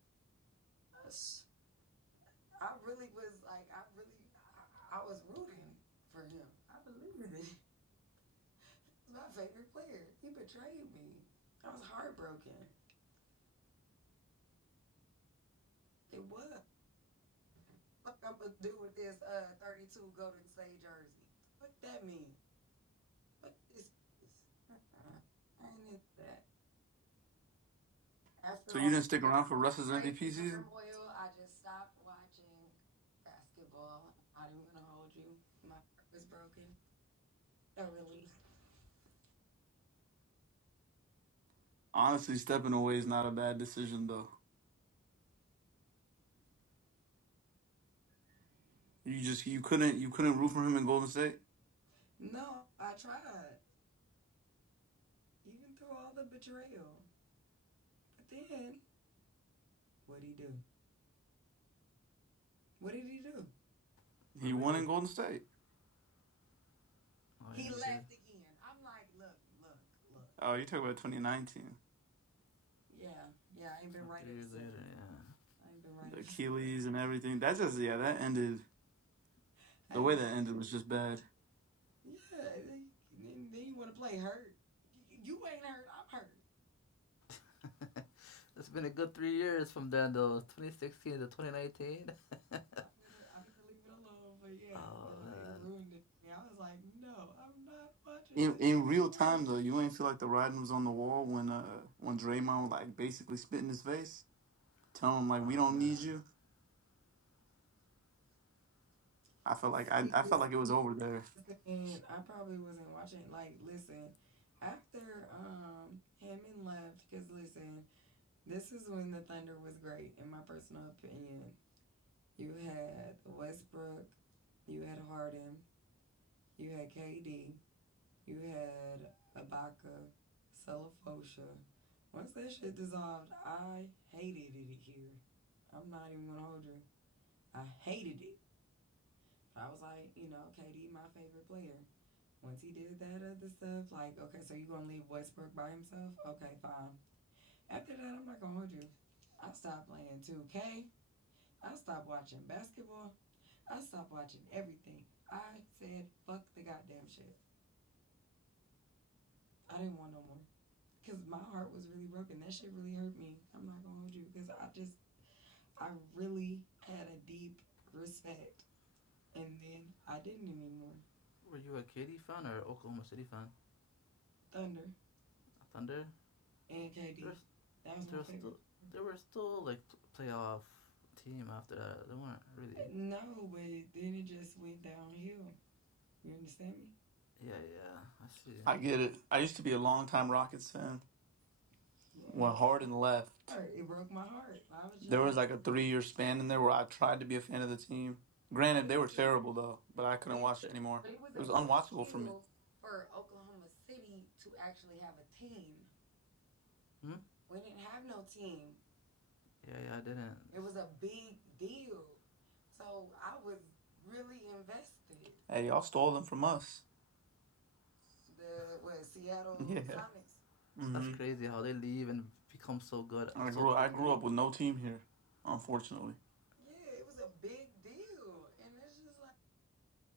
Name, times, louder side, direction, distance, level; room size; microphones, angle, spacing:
voice 1, 0.9-1.4 2.5-5.8 6.1-6.6 6.9-7.6 8.6-8.8 9.1-11.3 11.6-12.7 16.1-16.6 18.2-21.3 21.6-22.3 23.4-23.9 24.7-25.2 25.6-26.4 28.4-28.9 29.2-29.3 29.9-32.8 33.2-35.4 35.6-35.8 36.1-36.7 37.8-38.8 51.9-53.6 55.4-57.1 58.3-58.8 60.1-60.6 62.8-63.5 67.5-70.3 72.9-74.8 75.6-76.4 79.6-80.2 80.7-81.2 82.0-84.6 84.9-86.4 93.0-99.5 110.0-110.4 111.5-118.2 118.5-121.5 122.4-124.1 124.7-125.6 126.6-127.6 128.3-130.1 130.5-131.6 132.1-135.2 135.7-136.8 137.5-138.4 139.5-141.9 142.4-147.0 147.3-148.9 149.3-150.9 151.3-153.2 153.4-157.4 159.6-160.5 161.0-164.9 165.2-167.5 167.9-168.5 169.3-171.0 174.5-174.9 176.7-177.4 177.8-178.5 178.8-178.9 182.7-185.6 186.2-186.9 192.1-192.5 193.5-195.3 198.8-199.2 200.3-200.5 201.0-201.6 202.0-202.4 202.8-205.9 207.5-208.8 210.5-212.2 212.7-215.4 218.3-220.2 226.6-229.3, right 3 dB, 75° right, 0.9 m, -49 dB
voice 2, 28.7-30.6 41.9-44.4 49.1-51.4 64.4-65.4 70.4-71.8 76.0-78.6 79.9-81.2 98.4-104.2 104.9-106.2 109.5-111.3 188.7-191.0 192.3-193.2 195.1-198.2 198.5-201.0 201.4-202.3 215.5-216.8 219.6-220.0 220.8-221.2 223.4-225.0 225.4-226.2, right 5 dB, 40° right, 0.3 m, -34 dB
voice 3, 64.4-64.8 67.4-68.0 74.2-75.3 87.3-87.7 88.0-93.4 94.7-95.7 105.3-106.1 171.4-173.5 175.7-176.1 177.2-177.3 178.1-178.5 178.9-179.8 180.1-180.8 181.2-182.8 187.4-188.7 207.0-207.2 209.6-210.5 220.9-223.7 223.9-224.1, left 5 dB, 85° left, 0.4 m, -43 dB
2.3 x 2.1 x 3.0 m
head